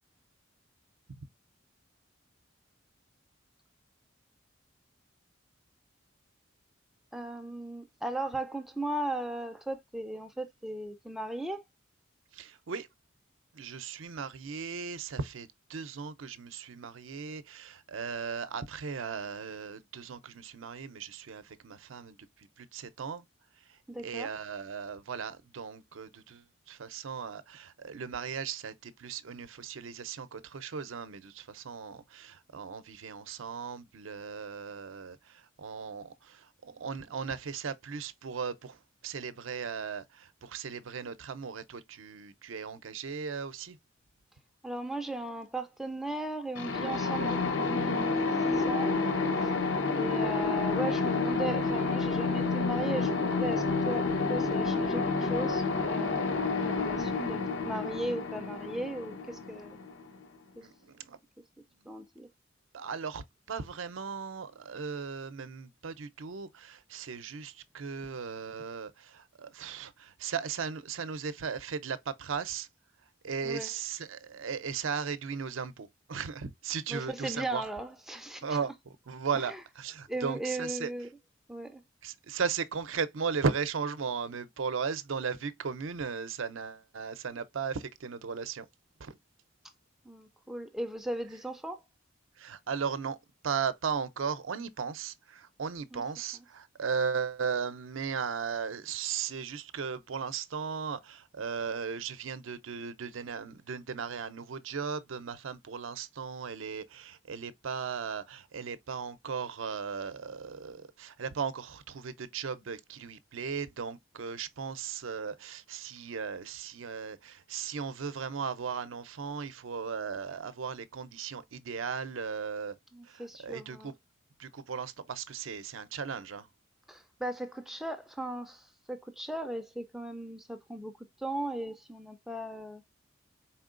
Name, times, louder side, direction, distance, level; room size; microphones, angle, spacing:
voice 1, 7.1-11.6 23.9-24.3 44.6-48.2 48.5-49.0 49.4-49.5 50.0-59.8 60.6-60.7 61.9-62.3 73.4-73.7 76.9-78.6 79.3-79.6 80.1-81.1 81.5-81.8 90.0-91.8 95.9-96.0 122.9-123.9 126.9-130.9 131.2-132.8, right 1 dB, ahead, 0.4 m, -37 dB
voice 2, 12.3-12.9 13.5-23.2 23.7-43.8 60.6-61.2 62.7-72.7 73.2-77.6 78.4-80.9 82.0-88.7 89.0-89.2 92.4-93.2 93.4-122.8 123.0-123.9 124.4-126.5, right 6 dB, 85° right, 0.6 m, -37 dB
sound 1, 46.6-60.2, left 4 dB, 70° left, 0.7 m, -29 dB
4.4 x 3.7 x 2.4 m
head